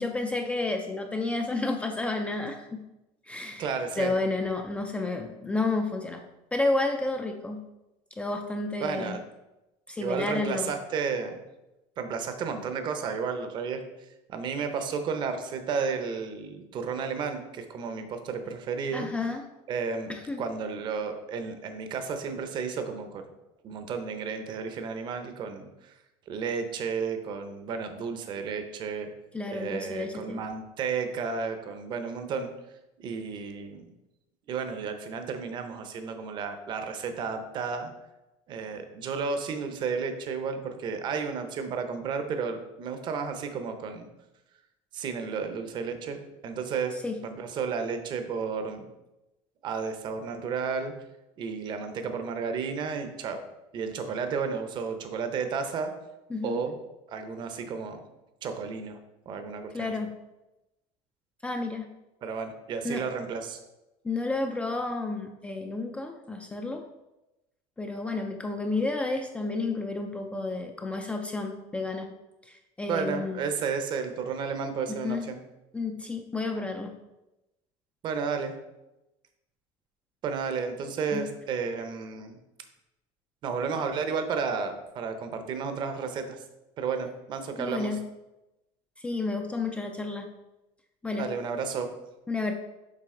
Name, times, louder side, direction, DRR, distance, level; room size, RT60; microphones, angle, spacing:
voice 1, 0.0-2.7 3.3-6.2 6.5-7.6 8.2-9.2 9.9-10.7 18.9-19.4 20.1-20.4 29.3-30.4 47.0-47.2 56.3-56.6 59.7-60.1 61.4-61.9 62.8-63.0 64.0-66.8 67.8-72.1 72.5-73.4 74.9-75.2 75.7-76.9 81.1-81.2 87.6-88.0 89.0-90.3 91.0-91.3 92.3-92.5, left 3 dB, 10° left, 4 dB, 0.3 m, -31 dB
voice 2, 3.6-4.1 8.8-9.2 10.0-11.4 12.0-13.8 14.3-19.1 19.7-23.2 23.6-25.9 26.3-29.1 29.5-32.5 33.0-33.9 34.5-37.9 38.5-44.1 44.9-46.9 47.2-48.9 49.6-50.9 51.4-53.4 53.7-55.9 56.4-56.8 57.1-58.0 58.4-59.0 59.3-59.9 62.2-63.6 72.9-75.4 78.0-78.5 80.2-82.4 83.4-86.4 86.8-87.9 91.2-91.9, right 5 dB, 35° right, 7 dB, 0.7 m, -32 dB
7.5 x 4.9 x 3.7 m, 0.97 s
cardioid pair, 175°, 14 cm